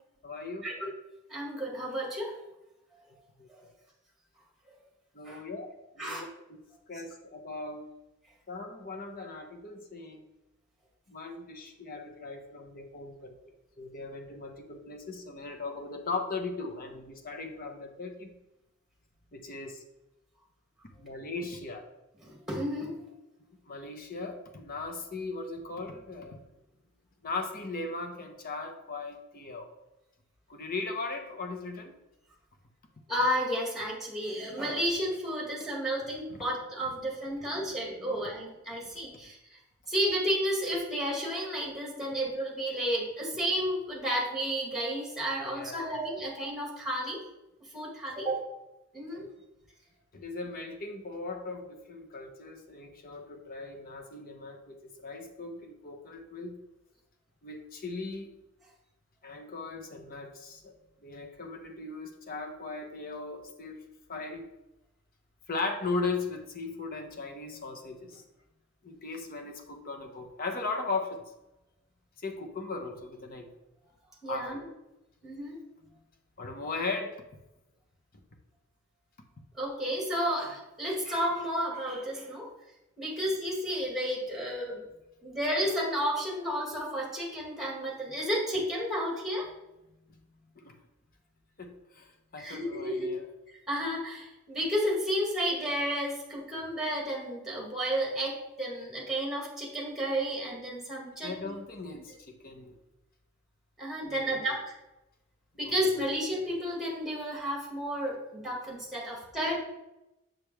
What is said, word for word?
How are you? I'm good. How about you? So yeah, we discussed about some one of the articles saying one dish you have to try from their home country. So they went to multiple places. So we're gonna talk about the top thirty-two, and we'll be starting from the thirty, which is Malaysia. Mm-hmm. Malaysia, nasi. What's it called? Uh, nasi lemak and char kway teow. Could you read about it? What is written? Ah, yes, actually. uh, Malaysian food is a melting pot of different culture. Oh, I, I see. See, the thing is, if they are showing like this, then it will be like the same that we guys are also Yeah. having a kind of thali, food thali. Mm-hmm. It is a melting pot of different cultures. Make sure to try nasi lemak, which is rice cooked in coconut milk with chili, anchovies, and nuts. We recommended to use char kway teo, stir fried flat noodles with seafood and Chinese sausages. It tastes when it's cooked on a boat. Has a lot of options. Say cucumber also with an egg. Half Yeah. cooked. Mm-hmm. Want to move ahead? Okay, so let's talk more about this, no? Because you see, right, uh, there is an option also for chicken tan mutton. Is it chicken out here? I have no idea. Uh, because it seems like there is cucumber and uh, boiled egg, then a kind of chicken curry, and then some I chutney, don't think it's chicken. uh, then a duck. Because Malaysian people, then they will have more duck instead of turkey.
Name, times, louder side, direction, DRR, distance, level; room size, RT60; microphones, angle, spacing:
voice 1, 0.2-0.7 3.4-3.7 5.1-5.7 6.0-6.6 6.9-7.9 8.5-10.3 11.1-13.4 13.8-18.3 19.3-19.8 21.0-21.9 23.7-26.4 27.2-29.7 30.5-31.9 36.3-36.4 37.5-38.3 38.8-38.9 45.4-45.9 48.2-48.3 49.1-49.3 50.1-56.6 57.4-58.3 59.2-60.7 61.0-63.8 64.1-64.5 65.5-68.2 68.8-71.2 72.2-73.5 74.2-74.6 76.4-77.2 90.6-90.7 91.6-93.3 101.2-102.7 104.0-104.6 105.6-106.0, left 3 dB, 45° left, 4 dB, 1.0 m, -38 dB
voice 2, 1.3-2.3 4.7-4.8 5.2-5.4 6.0-6.2 22.2-23.0 33.1-39.4 39.9-47.2 47.7-48.4 48.9-49.3 74.2-74.7 75.2-75.6 79.5-82.5 83.0-84.8 85.2-89.5 92.4-93.1 93.5-101.5 103.8-104.6 105.6-109.6, equal, ahead, -3 dB, 1.9 m, -32 dB
6.7 x 6.0 x 3.3 m, 0.93 s
head